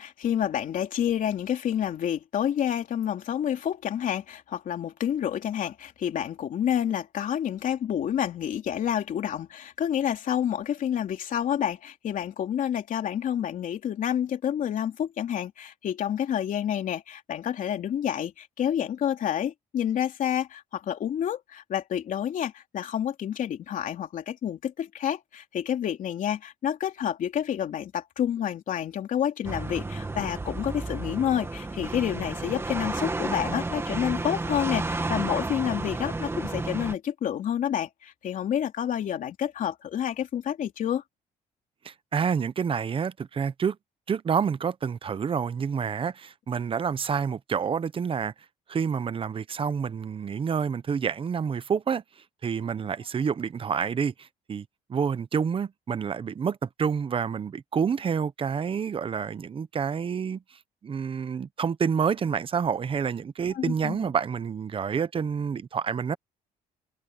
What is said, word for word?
Khi mà bạn đã chia ra những cái phiên làm việc tối đa trong vòng sáu mươi phút chẳng hạn, hoặc là một tiếng rưỡi chẳng hạn, thì bạn cũng nên là có những cái buổi mà nghỉ giải lao chủ động. Có nghĩa là sau mỗi cái phiên làm việc sau á bạn, thì bạn cũng nên là cho bản thân bạn nghỉ từ năm cho tới mười lăm phút chẳng hạn. Thì trong cái thời gian này nè, bạn có thể là đứng dậy, kéo giãn cơ thể, nhìn ra xa hoặc là uống nước, và tuyệt đối nha là không có kiểm tra điện thoại hoặc là các nguồn kích thích khác. Thì cái việc này nha, nó kết hợp giữa cái việc mà bạn tập trung hoàn toàn trong cái quá trình làm việc và cũng có cái sự nghỉ ngơi, thì cái điều này sẽ giúp cho năng suất của bạn á, nó trở nên tốt hơn nè, và mỗi phiên làm việc á, nó cũng sẽ trở nên là chất lượng hơn đó bạn. Thì không biết là có bao giờ bạn kết hợp thử hai cái phương pháp này chưa? À, những cái này á, thực ra trước trước đó mình có từng thử rồi, nhưng mà á, mình đã làm sai một chỗ, đó chính là khi mà mình làm việc xong, mình nghỉ ngơi, mình thư giãn năm mười phút á, thì mình lại sử dụng điện thoại đi, thì vô hình chung á, mình lại bị mất tập trung và mình bị cuốn theo cái, gọi là, những cái, ừm, thông tin mới trên mạng xã hội, hay là những cái tin nhắn mà bạn mình gửi ở trên điện thoại mình á.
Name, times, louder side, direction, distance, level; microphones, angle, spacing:
voice 1, 0.0-41.0 63.5-64.0, left 9 dB, 60° left, 3.2 m, -29 dB
sound 1, 29.4-36.9, right 3 dB, 15° right, 2.0 m, -32 dB
voice 2, 41.8-43.8 44.1-48.3 48.7-52.0 52.4-60.4 60.8-66.2, right 6 dB, 35° right, 0.9 m, -28 dB
cardioid pair, 115°, 15 cm